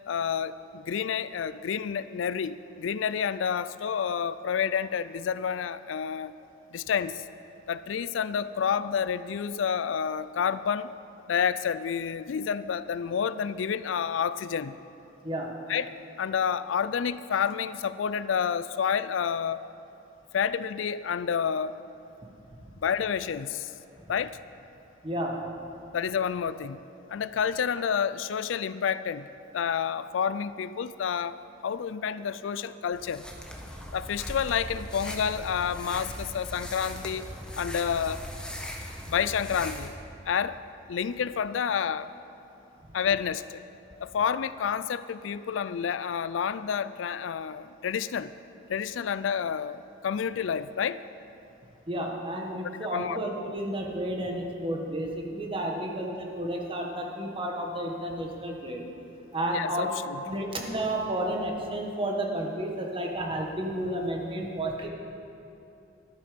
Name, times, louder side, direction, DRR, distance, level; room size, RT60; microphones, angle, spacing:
voice 1, 0.1-6.3 6.7-7.2 7.7-10.9 11.3-14.8 15.7-19.7 20.3-21.8 22.8-23.7 24.1-24.4 25.9-26.8 27.1-29.3 29.5-33.2 33.9-37.3 37.6-38.2 39.1-39.9 40.3-40.6 40.9-42.1 42.9-43.6 44.0-48.3 48.7-51.0 52.9-53.2 59.5-60.4, left 7 dB, 85° left, 15 dB, 0.4 m, -29 dB
voice 2, 25.0-25.4 51.9-58.8 59.3-59.9 60.2-64.9, right 1 dB, 30° right, 1 dB, 1.5 m, -31 dB
sound 1, 32.9-39.9, equal, 5° left, 1.1 m, -39 dB
13.5 x 11.5 x 5.2 m, 2.8 s
head